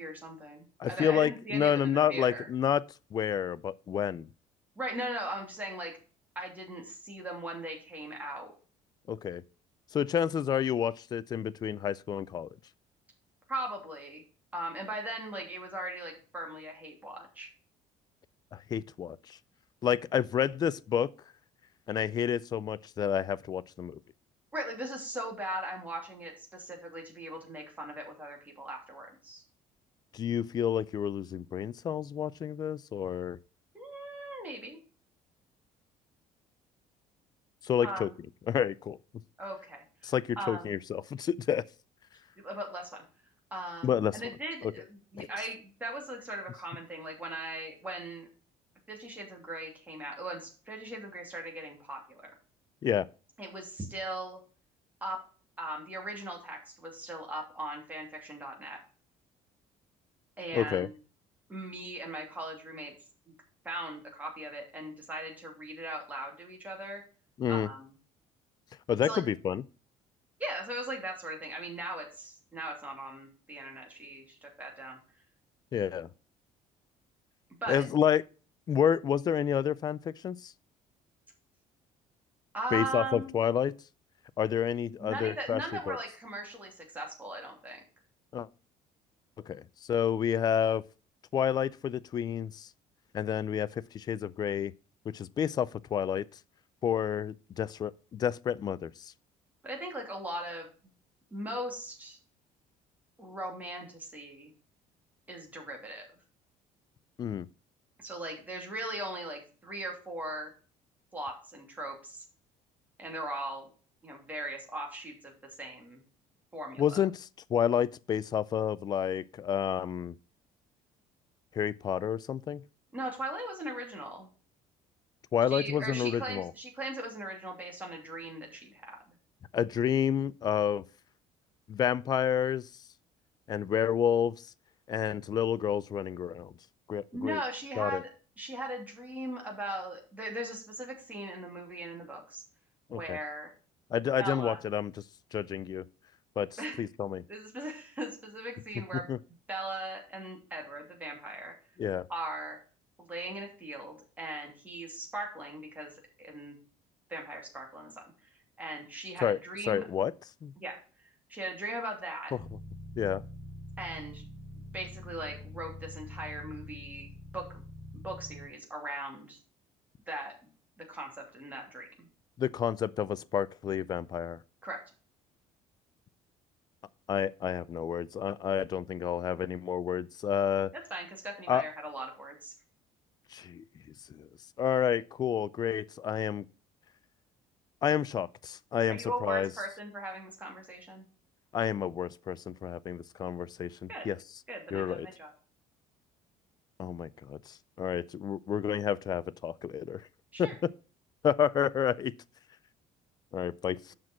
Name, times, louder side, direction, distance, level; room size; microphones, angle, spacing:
voice 1, 0.0-2.5 4.8-5.9 6.3-8.5 13.5-14.2 14.5-17.5 24.5-29.4 33.7-34.8 37.8-38.1 39.4-40.7 42.4-43.0 43.5-48.3 48.9-52.3 53.4-54.4 55.0-55.2 55.6-58.8 60.4-60.9 61.5-62.9 63.3-63.4 63.6-67.0 67.5-67.9 69.0-69.2 70.4-75.0 77.6-77.9 82.5-83.3 85.0-87.8 99.6-100.7 101.3-102.2 103.2-104.5 105.3-106.1 108.0-110.5 111.1-112.2 113.0-113.7 114.0-116.0 116.5-116.8 122.9-124.3 125.4-129.1 137.1-138.1 138.4-142.4 142.9-143.5 144.2-144.6 146.6-146.8 147.3-149.1 149.5-151.5 152.1-152.6 153.0-156.5 157.1-158.1 158.6-159.8 160.6-160.8 161.3-162.3 163.8-164.2 164.7-167.1 167.3-167.6 167.9-169.4 170.1-170.3 170.8-172.1 174.6-174.8 180.9-182.5 188.9-191.0 193.9-194.1 194.5-195.3 200.3-200.5, right 1 dB, 10° right, 3.0 m, -39 dB
voice 2, 0.8-2.8 3.1-4.3 9.1-9.4 9.9-12.5 18.5-19.4 19.8-21.1 21.9-24.0 30.1-33.4 37.6-38.1 38.5-39.0 40.0-41.6 43.8-44.2 44.6-44.7 45.2-45.3 52.8-53.1 60.5-60.9 67.4-67.7 68.9-69.6 75.7-76.1 77.7-78.3 78.7-80.5 82.7-83.8 84.4-85.6 85.9-86.0 88.3-88.5 89.5-89.6 89.9-90.8 91.3-92.7 93.1-94.7 95.1-96.3 96.8-99.1 107.2-107.5 116.8-120.1 121.5-122.6 125.3-126.5 129.5-130.8 131.7-132.7 133.5-134.5 134.9-136.5 136.9-137.4 137.8-138.0 142.9-143.2 143.9-144.9 145.3-145.9 146.4-147.2 149.1-149.2 151.8-152.1 159.2-159.4 159.7-160.1 160.4-160.5 163.0-163.2 172.4-174.4 177.1-180.7 181.5-181.6 183.3-183.6 184.1-184.3 184.6-186.5 187.8-189.5 191.5-194.2 194.7-195.1 196.8-200.1 200.4-200.5 201.2-202.1 203.3-203.9, left 9 dB, 30° left, 0.4 m, -30 dB
sound 1, 162.4-168.5, left 1 dB, 55° left, 3.4 m, -45 dB
7.5 x 6.0 x 6.1 m
cardioid pair, 155°, 14 cm